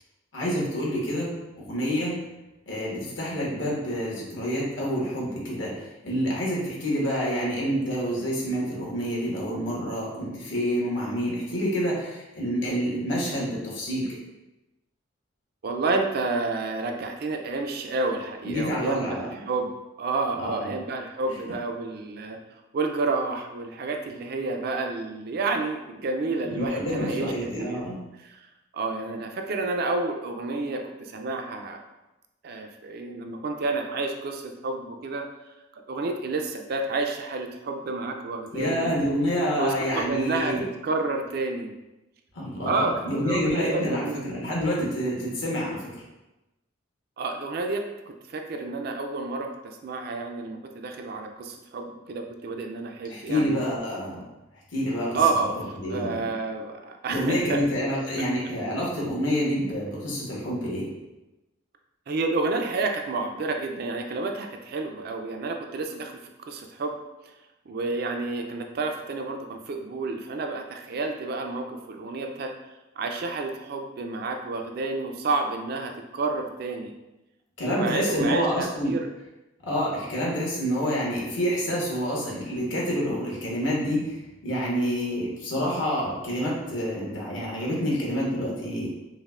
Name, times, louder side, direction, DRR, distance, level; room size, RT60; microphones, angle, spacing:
voice 1, 0.3-2.2 2.7-14.2 18.4-19.3 20.4-20.8 26.4-28.0 38.5-40.6 42.3-46.0 53.1-54.2 54.7-55.2 55.8-56.3 57.1-60.9 77.6-78.9 79.6-88.9, equal, 70° left, -4 dB, 1.1 m, -28 dB
voice 2, 15.6-19.7 20.0-22.4 22.7-27.8 28.7-31.8 32.4-35.3 35.9-38.9 39.5-41.7 42.7-44.4 47.2-53.6 55.1-57.6 59.3-59.4 62.1-66.9 67.7-72.5 73.0-76.9 77.7-79.1, right 3 dB, 50° right, 4 dB, 0.3 m, -30 dB
5.2 x 2.1 x 2.3 m, 1.0 s
head